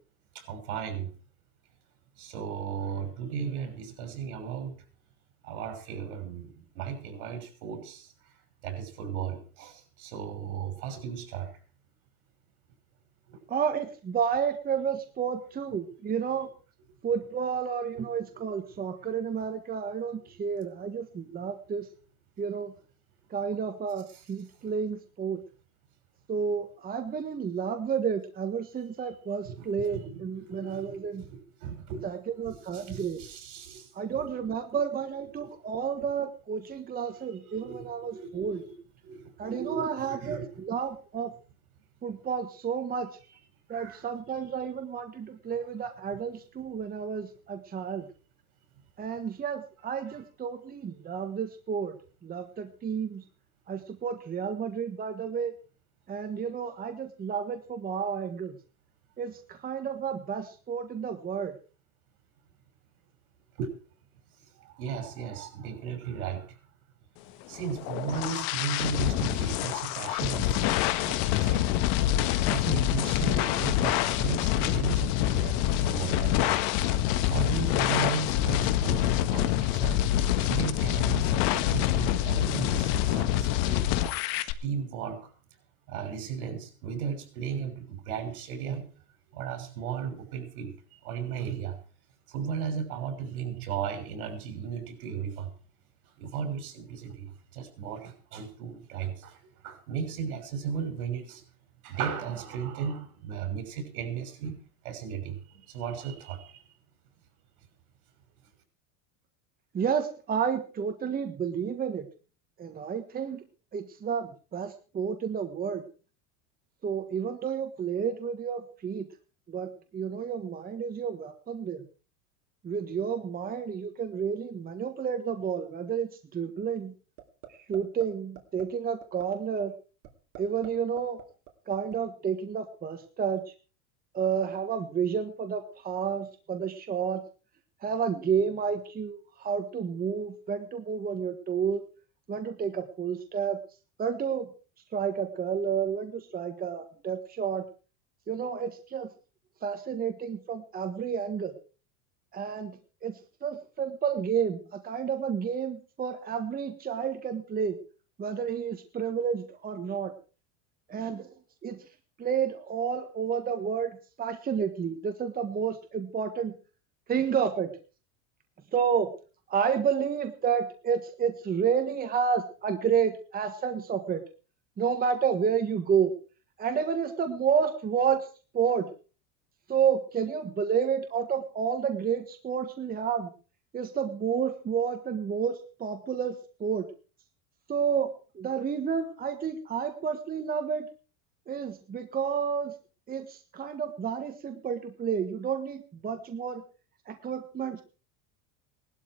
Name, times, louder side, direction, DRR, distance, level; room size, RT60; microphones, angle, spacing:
voice 1, 0.3-1.1 2.2-4.8 5.4-8.1 8.6-11.5 13.3-13.4 29.4-32.1 32.4-34.2 35.3-35.5 37.5-37.8 38.1-38.6 39.0-40.5 43.7-44.0 50.1-50.2 63.6-63.7 64.6-66.6 67.5-71.8 72.5-76.5 77.3-80.0 80.4-83.9 84.6-85.3 85.9-88.9 89.3-91.8 92.3-95.5 96.2-99.4 99.6-101.4 101.8-104.6 104.8-106.6, right 7 dB, 80° right, 6 dB, 6.0 m, -35 dB
voice 2, 13.5-16.5 17.0-21.9 22.4-22.7 23.3-25.4 26.3-31.2 32.0-33.2 33.9-38.6 39.4-41.3 42.0-43.1 43.7-48.1 49.0-53.2 53.7-55.5 56.1-58.6 59.2-61.6 109.7-112.1 112.6-113.4 113.7-115.8 116.8-119.1 119.5-121.8 122.6-126.9 127.7-129.7 130.4-131.2 131.7-133.4 134.1-137.2 137.8-141.8 142.3-143.6 144.0-144.5 144.9-147.6 148.3-149.1 149.6-151.5 152.3-157.8 158.2-160.1 160.9-161.3 161.6-161.8 162.2-166.5 167.1-167.7 168.7-169.1 169.5-174.2 174.8-176.1 176.6-178.3 178.5-178.9 179.7-183.3 183.7-186.9 187.7-188.1 188.3-190.9 191.5-192.7 193.1-196.6 197.1-197.8, right 7 dB, 20° right, 6 dB, 1.5 m, -30 dB
sound 1, 67.6-84.5, left 13 dB, 60° left, 1.5 m, -26 dB
sound 2, 127.2-127.5 127.7-128.1 128.4-128.6 129.0-129.2 129.6-129.7 130.0-130.7 131.0-132.0, right 13 dB, 50° right, 2.9 m, -44 dB
18.5 x 12.5 x 4.7 m, 0.38 s
supercardioid pair, 145°, 43 cm